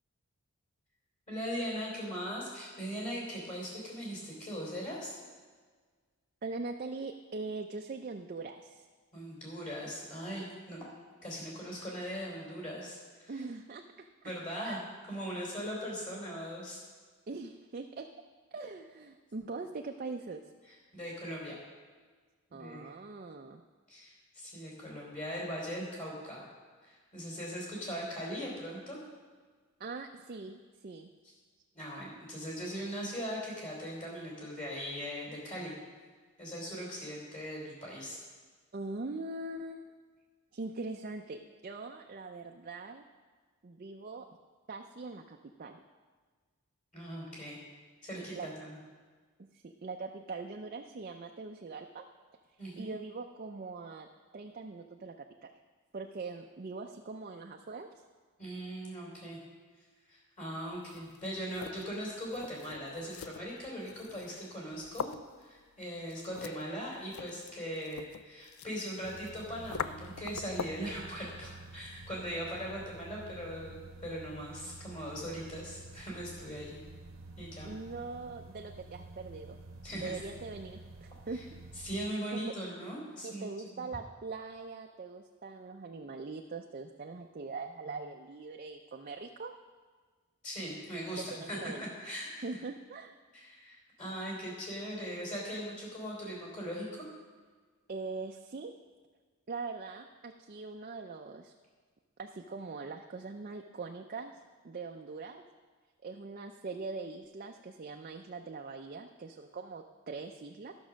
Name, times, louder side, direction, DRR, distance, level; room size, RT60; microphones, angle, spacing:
voice 1, 1.3-5.2 9.1-10.8 11.2-13.4 14.2-14.8 15.1-16.8 20.9-21.6 22.5-22.9 23.9-26.5 26.8-29.0 31.7-35.7 36.4-38.2 46.9-47.6 48.0-48.8 52.6-52.9 58.4-59.4 60.1-65.1 65.4-76.8 77.4-77.7 79.8-80.1 81.3-81.4 81.8-83.5 90.4-91.6 92.0-92.5 93.3-97.1, equal, 35° left, -4 dB, 3.6 m, -40 dB
voice 2, 6.4-8.8 10.3-10.5 13.3-14.3 14.6-14.8 17.3-18.1 18.5-20.4 22.5-23.6 29.8-31.1 38.7-39.8 40.5-43.0 43.6-44.3 44.7-45.8 48.1-48.5 49.5-52.1 52.7-54.1 54.3-55.3 55.9-57.9 77.6-79.6 79.9-81.4 82.3-82.4 83.2-89.5 91.2-91.9 92.4-93.1 97.9-98.7 99.5-101.5 102.2-105.4 106.0-110.7, right 3 dB, 40° right, 3 dB, 0.5 m, -42 dB
sound 1, 60.7-70.9, left 7 dB, 75° left, 0.4 m, -44 dB
sound 2, 69.0-82.1, right 2 dB, 65° right, 0.9 m, -50 dB
13.0 x 6.2 x 6.3 m, 1.5 s
head